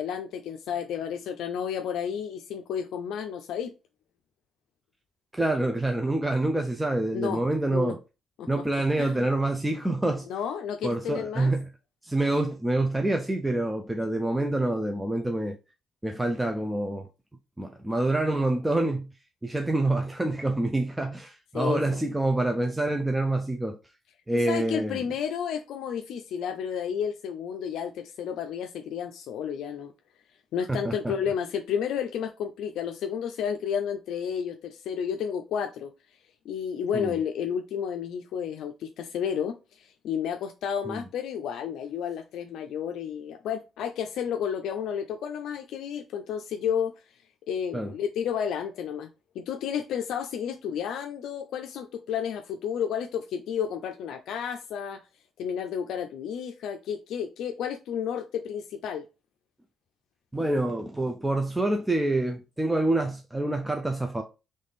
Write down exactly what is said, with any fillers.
Adelante, quién sabe, te aparece otra novia por ahí y cinco hijos más, no sabéis. Claro, claro, nunca, nunca se sabe. De, de No, momento no, no. no planeo tener más hijos. ¿No? ¿No quieres Por tener so- más? Sí, me, gust- me gustaría, sí, pero, pero de momento no, de momento me, me falta como ma- madurar un montón y, y ya tengo bastante con mi hija. Sí, Ahora sí, como para pensar en tener más hijos. sabes que el Eh, primero es como difícil, ¿ah? Pero de ahí el segundo, ya el tercero para arriba se crían solo, ya no. No es tanto el problema. Si el primero es el que más complica, los segundos se van criando entre ellos, tercero, yo tengo cuatro. Y, y bueno, mm, el, el último de mis hijos es autista severo y me ha costado más, mm. pero igual me ayudan las tres mayores y bueno, hay que hacerlo con lo que a uno le tocó nomás, hay que vivir, pues entonces yo eh, Claro. le tiro para adelante nomás. ¿Y tú tienes pensado seguir estudiando? ¿Cuáles son tus planes a futuro? ¿Cuál es tu objetivo? ¿Comprarte una casa? ¿Terminar de educar a tu hija? ¿Qué, qué, qué, cuál es tu norte principal? Bueno, por, por suerte tengo algunas, algunas cartas a, fa-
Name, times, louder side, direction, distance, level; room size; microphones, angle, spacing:
voice 1, 0.0-3.7 7.1-7.4 7.7-7.9 8.4-8.5 9.0-9.3 10.3-11.5 21.5-22.0 24.3-29.9 30.5-35.9 36.5-46.9 47.5-49.1 49.3-55.0 55.4-59.1, left 8 dB, 80° left, 0.4 m, -31 dB
voice 2, 5.3-8.0 8.5-10.3 10.8-11.7 12.0-15.6 16.0-17.1 17.6-19.1 19.4-23.8 24.3-25.0 30.7-31.1 36.9-37.2 40.9-41.0 47.7-47.9 60.3-64.2, right 2 dB, 10° right, 0.6 m, -27 dB
3.5 x 3.3 x 4.0 m
cardioid pair, 90°, 0 cm